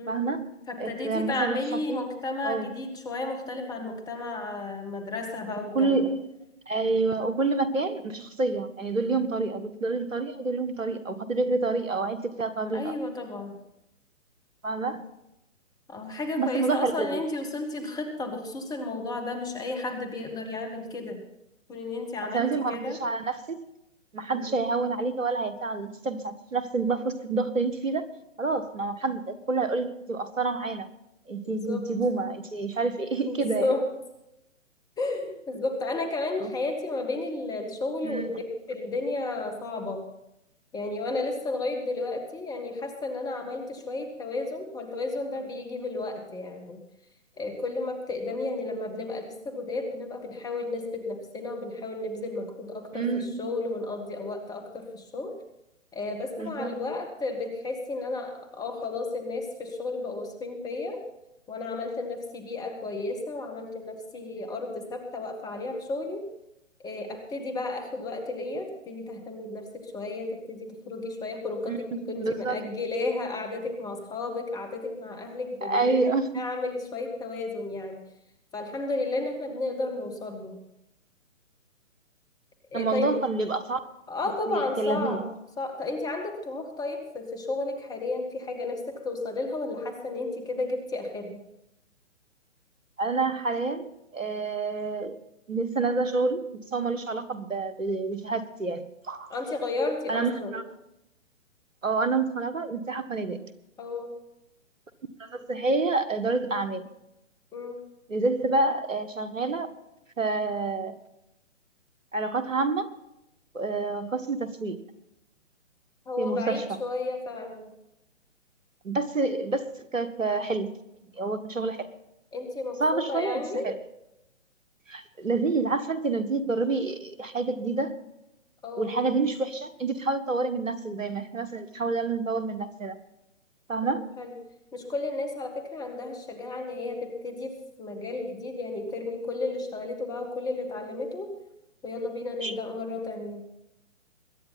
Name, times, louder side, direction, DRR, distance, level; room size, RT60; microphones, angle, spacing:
voice 1, 0.1-0.5 0.8-2.1 2.4-2.7 5.7-6.3 6.7-12.9 14.6-15.0 16.4-17.2 22.2-23.6 24.1-28.1 28.4-30.9 31.3-33.7 36.4-36.5 38.0-38.3 52.9-53.4 56.4-56.8 71.7-72.6 75.6-76.4 82.7-83.8 84.5-85.2 93.0-95.2 95.5-99.3 100.1-100.6 101.8-103.4 105.2-106.8 108.1-109.7 110.2-111.0 112.1-112.9 113.5-114.8 116.2-116.7 118.8-120.7 121.2-121.9 122.8-123.7 124.9-128.0 128.7-133.0 133.7-134.1 142.4-142.5, right 3 dB, 80° right, 11 dB, 1.7 m, -28 dB
voice 2, 0.7-6.0 12.7-13.6 14.9-15.0 15.9-21.2 21.7-23.0 24.3-24.5 31.4-31.8 33.3-33.9 35.0-40.0 40.7-46.8 47.4-55.4 55.9-61.0 61.5-66.2 66.8-75.9 76.3-78.0 78.5-80.6 82.7-83.1 84.1-85.2 85.6-91.4 99.3-100.6 103.8-104.1 107.5-107.8 116.1-117.7 122.3-123.7 128.6-129.1 133.8-134.3 134.7-141.3 141.8-143.4, left 2 dB, 10° left, 5 dB, 1.7 m, -33 dB
22.5 x 10.0 x 4.1 m, 0.85 s
figure-of-eight pair, 135°, 38 cm